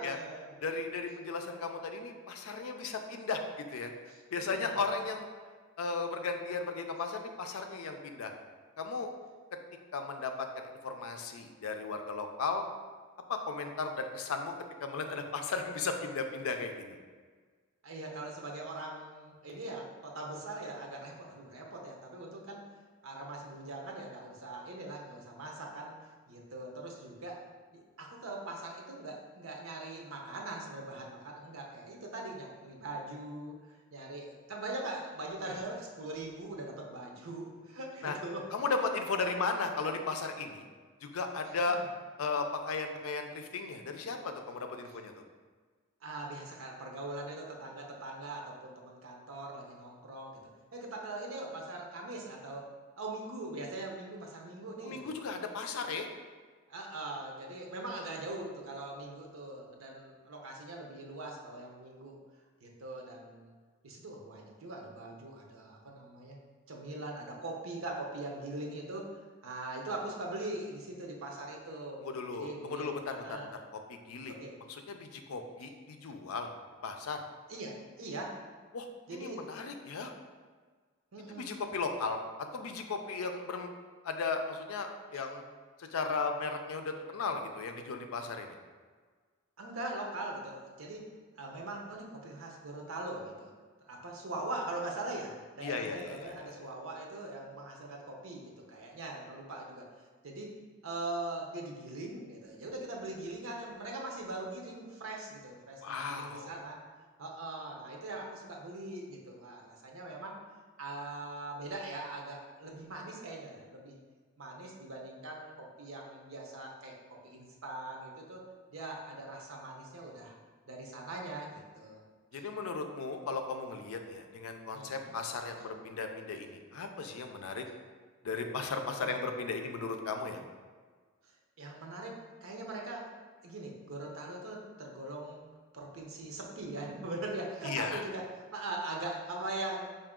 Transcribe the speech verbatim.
ya, dari dari penjelasan kamu tadi ini pasarnya bisa pindah gitu ya. Biasanya orang yang, eee, bergantian pergi ke pasar nih, pasarnya yang pindah. Kamu ketika mendapatkan informasi dari warga lokal, apa komentar dan kesanmu ketika melihat ada pasar yang bisa pindah-pindah kayak gini? Ah, iya, kalau sebagai orang ini ya, kota besar ya agak repot repot ya, tapi untung kan karena masih menjaga ya nggak usah inilah, nggak usah masak kan, gitu. Terus juga i aku ke pasar itu nggak nggak nyari makanan sebenarnya, bahan makanan, enggak, kayak itu tadi nyari baju, nyari kan banyak Kak, baju kadang-kadang sepuluh ribu udah dapat baju, Nah, gitu. kamu dapat info dari mana kalau di pasar ini juga ada, eee, pakaian-pakaian thrifting-nya? Dari siapa tuh kamu dapat infonya tuh? Ah, biasa kan pergaulan itu tetangga-tetangga ataupun teman kantor lagi nongkrong gitu, "Eh, kita ke ini yuk pasar Kamis," atau, "Oh, Minggu," biasanya Minggu, pasar Minggu Oh, nih Minggu gitu. juga ada pasar ya? Heeh, jadi memang agak jauh tuh kalau Minggu tuh dan lokasinya lebih luas kalau yang Minggu gitu, dan di situ, oh, banyak juga ada baju, ada apa namanya, cemilan, ada kopi Kak, kopi yang giling itu, ah, itu aku suka beli di situ, di pasar itu. Tunggu dulu Jadi tunggu beli dulu, bentar bentar heeh, bentar, kopi giling? oke. Maksudnya biji kopi dijual di pasar? Iya iya, Wah, ini jadi menarik ya. Itu biji mhm. kopi lokal atau biji kopi yang ber ada maksudnya yang secara mereknya udah terkenal gitu yang dijual di pasar ini? Enggak, lokal gitu. Jadi, eee, memang, "Oh, ini kopi khas Gorontalo," gitu. Apa, Suwawa kalau nggak salah ya, Iya daerahnya iya iya iya. kayaknya ada Suwawa itu yang menghasilkan kopi gitu kayaknya, aku lupa juga. Jadi, eee, dia digiling gitu, ya udah kita beli gilingannya, mereka masih baru giling, fresh gitu, fresh digiling di Wow, sana. Heeh, nah itu yang aku suka beli gitu. Wah, rasanya memang, eee, beda ya, agak lebih manis kayaknya deh, lebih manis dibandingkan kopi yang biasa kayak kopi instan gitu tuh, dia ada rasa manisnya udah dari sananya gitu. jadi menurutmu kalau kamu ngelihat ya dengan konsep Mhm. pasar yang berpindah-pindah ini, apa sih yang menarik dari pasar-pasar yang berpindah ini menurut kamu ya? Yang menarik kayaknya mereka gini, Gorontalo itu tergolong provinsi sepi ya sebenarnya. Aku Iya. juga heeh, agak apa yang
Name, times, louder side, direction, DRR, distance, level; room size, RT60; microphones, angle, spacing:
voice 1, 0.0-0.5 4.1-4.8 17.8-22.6 23.0-25.9 26.3-27.4 27.7-38.8 39.1-39.4 41.6-41.8 46.0-52.7 53.0-55.3 56.7-62.2 62.6-63.5 63.8-66.4 66.7-72.0 72.3-73.5 74.3-74.5 77.5-78.4 79.1-79.4 81.1-81.4 85.1-85.2 89.6-91.1 91.4-93.5 93.9-99.9 100.2-100.5 100.8-106.8 107.2-110.4 110.8-113.9 114.4-118.4 118.7-120.4 120.7-122.0 122.3-122.4 124.7-125.1 131.2-133.1 133.4-135.5 135.7-139.9, right 2 dB, 75° right, 0 dB, 0.8 m, -41 dB
voice 2, 0.6-3.9 4.3-5.3 5.8-8.3 8.8-9.1 9.9-12.7 13.3-14.5 14.8-17.0 38.0-38.2 38.5-40.7 41.0-41.8 42.2-45.1 54.9-56.1 72.0-73.5 73.9-74.3 74.7-76.5 76.8-77.2 78.7-80.1 81.4-82.2 82.5-83.7 84.0-85.4 85.8-88.6 95.6-96.7 105.8-106.5 122.3-127.6 128.2-130.4 137.6-138.0, left 4 dB, 90° left, 6 dB, 0.5 m, -36 dB
4.9 x 2.7 x 3.6 m, 1.5 s
head